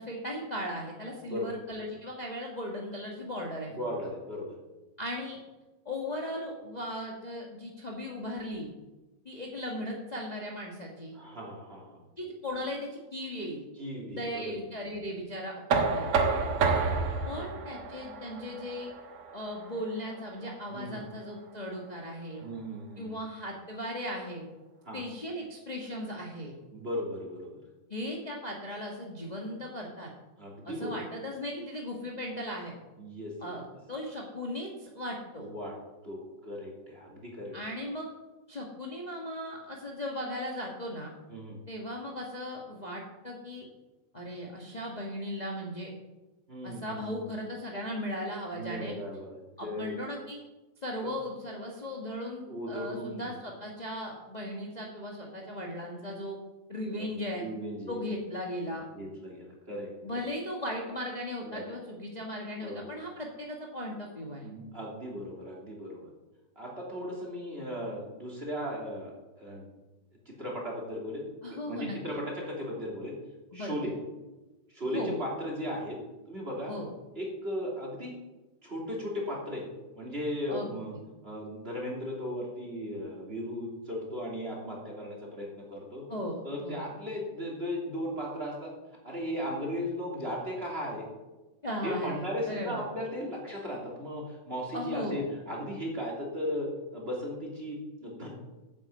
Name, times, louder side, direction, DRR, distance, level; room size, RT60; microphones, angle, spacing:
voice 1, 0.0-3.8 5.0-5.4 5.8-8.7 9.2-11.2 12.2-13.6 14.1-16.1 17.2-18.9 19.3-22.4 23.0-24.4 24.9-26.5 27.9-30.1 30.6-32.7 33.4-35.5 37.5-38.1 38.5-41.1 41.7-43.7 44.1-45.9 46.6-49.0 49.6-50.4 50.8-56.4 56.7-57.5 57.9-58.8 60.0-64.5 71.4-72.0 73.5-73.9 74.9-75.2 76.7-76.9 80.5-80.7 86.1-87.0 91.6-92.8 94.7-95.3, left 1 dB, 30° left, -2 dB, 0.7 m, -37 dB
voice 2, 3.7-4.6 11.1-12.0 13.8-14.5 17.3-17.6 20.7-21.1 22.4-23.2 24.8-25.0 26.7-27.6 30.4-30.9 33.0-33.5 35.4-35.7 36.0-37.5 41.3-41.6 46.5-47.1 48.5-49.9 51.0-51.1 52.5-53.3 56.9-57.1 57.4-58.0 58.9-60.2 61.5-61.7 62.6-62.9 64.4-66.1 66.6-69.7 70.3-73.1 73.5-73.9 74.7-76.0 76.3-76.7 77.1-78.1 78.6-79.6 79.9-80.9 81.2-86.0 86.4-88.7 89.0-91.0 91.8-98.3, equal, 20° right, -2 dB, 2.6 m, -37 dB
Knock, 15.7-21.5, right 4 dB, 55° right, 1.9 m, -30 dB
8.9 x 8.6 x 7.6 m, 1.1 s
omnidirectional pair, 3.5 m